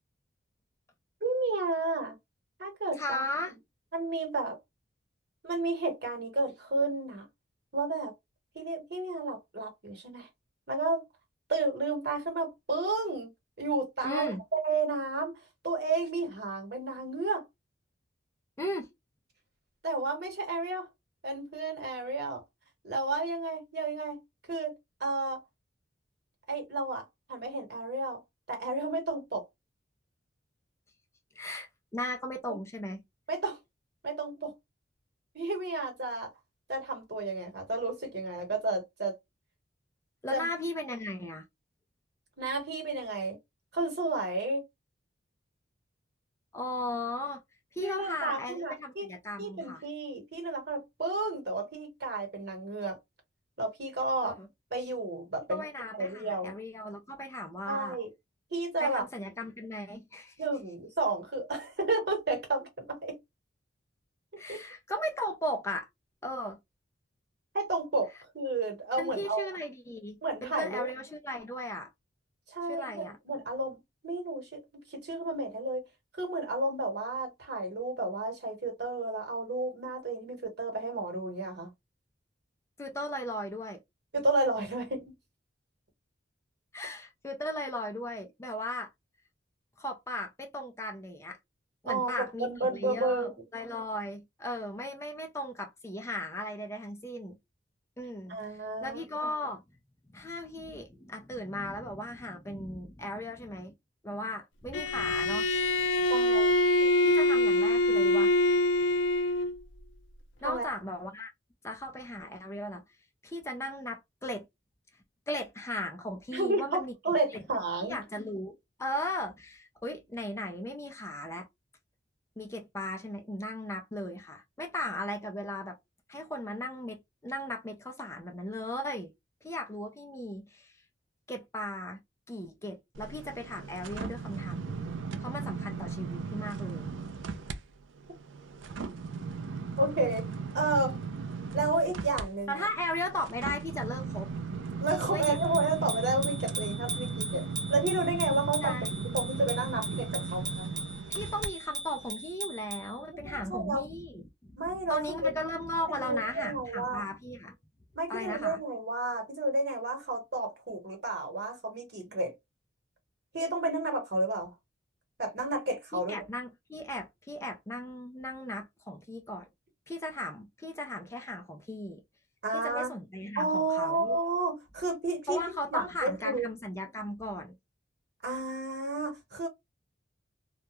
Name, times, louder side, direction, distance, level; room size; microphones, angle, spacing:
voice 1, 1.2-2.1 2.6-3.2 3.9-4.6 5.4-7.3 7.7-8.1 8.5-10.3 10.7-11.0 11.5-13.3 13.6-15.3 15.6-17.4 19.8-20.9 21.2-22.4 22.8-24.2 24.5-24.7 25.0-25.4 26.5-28.2 28.5-29.4 33.3-33.6 34.0-34.5 35.3-36.3 36.7-39.2 40.3-40.5 42.4-43.4 43.7-44.6 47.8-49.1 49.4-53.0 53.6-54.4 54.7-55.6 55.9-56.5 57.7-58.1 58.5-59.0 60.4-63.2 64.5-64.6 67.5-69.5 70.2-70.9 72.5-74.6 74.9-75.8 76.2-81.7 84.1-85.1 91.8-93.3 98.3-99.3 106.0-106.5 110.4-110.6 116.3-118.0 139.8-140.2 140.5-141.0 141.5-142.6 144.8-147.4 147.7-148.8 149.1-150.7 153.2-153.8 154.6-155.3 156.0-157.0 157.9-162.3 163.3-164.5 165.2-166.1 172.4-172.9 173.4-175.4 175.7-176.5 178.2-179.5, right 2 dB, 60° right, 1.1 m, -31 dB
voice 2, 3.0-3.5 14.0-14.4 18.6-18.9 31.4-33.0 40.2-41.5 46.5-47.4 47.7-49.8 54.2-54.5 55.5-58.0 58.8-60.4 64.4-65.9 66.2-66.6 69.0-71.9 72.7-73.2 82.8-83.8 86.7-88.9 89.8-91.4 91.8-97.4 98.0-99.6 100.1-103.7 104.0-105.5 106.8-108.3 110.4-111.3 111.6-112.8 113.2-114.5 115.3-116.9 117.3-117.4 117.8-121.5 122.4-125.8 126.1-129.1 129.4-130.8 131.3-132.0 132.3-136.9 142.5-144.3 145.1-146.0 148.6-148.9 151.1-157.6 158.1-158.6 165.9-169.5 169.9-172.0 172.5-174.2 175.3-177.5, left 1 dB, 15° left, 0.4 m, -37 dB
Bowed string instrument, 104.7-109.6, left 1 dB, 80° left, 0.4 m, -25 dB
sound 1, 132.9-137.6 138.0-151.5 152.0-152.1, right 5 dB, 80° right, 0.4 m, -37 dB
Bicycle bell, 144.9-153.0, right 2 dB, 20° right, 0.7 m, -39 dB
2.3 x 2.1 x 2.8 m
head